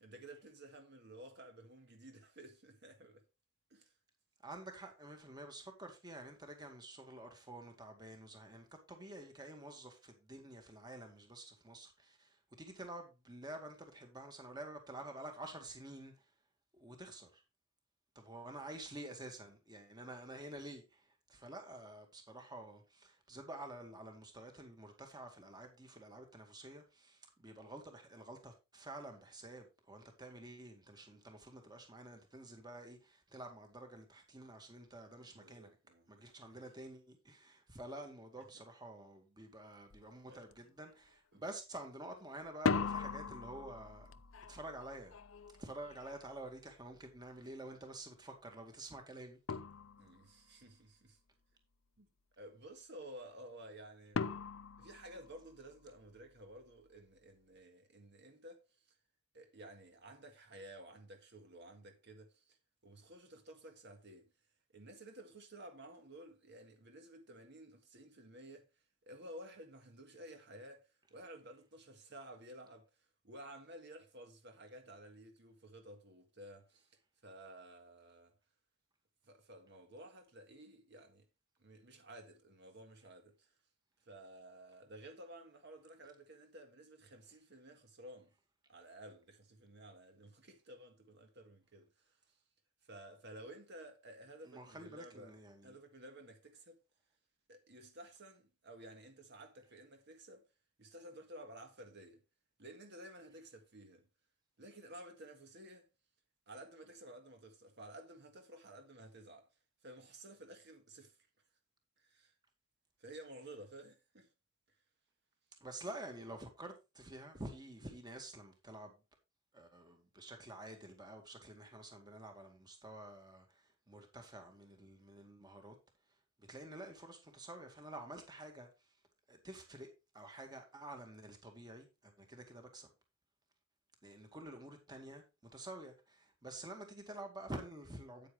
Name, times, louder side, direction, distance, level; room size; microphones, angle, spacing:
voice 1, 0.0-3.2 3.7-3.9 35.4-36.7 38.4-38.5 40.3-40.5 41.3-41.4 50.0-51.2 52.0-52.1 52.4-54.2 54.8-59.0 59.3-62.6 62.8-64.3 64.7-68.7 69.1-78.3 79.2-81.2 81.6-83.5 84.1-88.3 88.7-92.2 92.8-95.3 95.6-96.8 97.5-100.5 100.8-102.2 102.6-104.1 104.6-105.9 106.5-109.5 109.8-111.2 112.0-112.3 113.0-114.3, right 1 dB, 55° right, 1.7 m, -54 dB
voice 2, 4.4-16.1 16.7-17.4 18.2-35.7 36.1-44.1 44.5-45.2 45.6-49.4 94.4-95.8 115.6-118.9 119.5-125.8 126.4-128.7 129.3-129.9 130.1-132.9 134.0-138.3, right 1 dB, 20° right, 2.0 m, -50 dB
sound 1, 39.9-40.1 40.4-41.0 42.4-47.3 48.9-49.0 49.5-50.4 54.1-55.9, left 5 dB, 65° left, 0.5 m, -40 dB
9.1 x 9.0 x 3.4 m
head